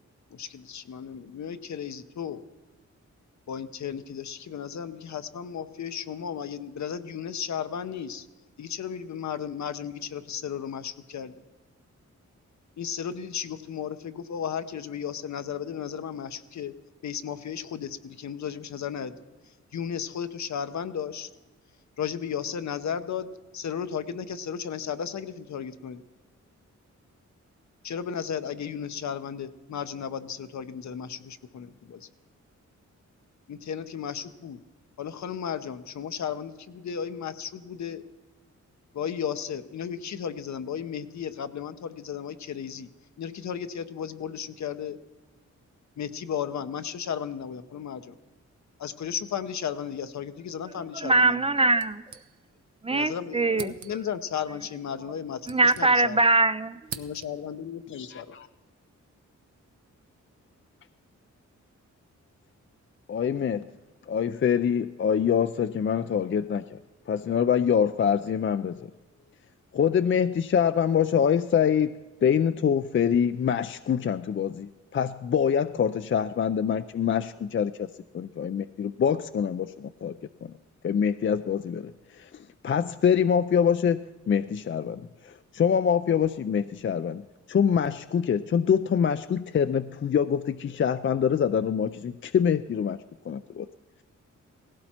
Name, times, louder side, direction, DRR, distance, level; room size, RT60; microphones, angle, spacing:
voice 1, 0.3-2.4 3.5-8.3 8.6-11.4 12.8-16.7 17.0-19.2 19.4-21.3 22.0-26.0 27.8-32.1 33.5-34.6 35.0-38.0 38.9-42.9 43.2-45.0 46.0-48.2 48.8-51.4 52.9-56.3 57.0-58.4, left 8 dB, 70° left, 10 dB, 0.8 m, -34 dB
voice 2, 51.0-52.0 52.8-53.7 55.5-56.8, right 2 dB, 20° right, 14 dB, 0.4 m, -22 dB
staple-remover-empty, 51.7-52.8 53.0-53.1 53.5-54.2 55.0-56.3 56.6-57.6, right 7 dB, 85° right, 0.8 m, -44 dB
voice 3, 58.0-58.5 63.1-63.6 64.1-66.8 67.1-68.9 69.7-71.9 72.2-77.9 78.1-80.2 80.4-80.5 80.8-81.9 82.2-82.3 82.6-84.0 84.3-87.2 87.5-93.0 93.3-93.7, left 7 dB, 40° left, 11 dB, 0.4 m, -25 dB
17.5 x 16.0 x 4.4 m, 1.2 s
cardioid pair, 90°, 29 cm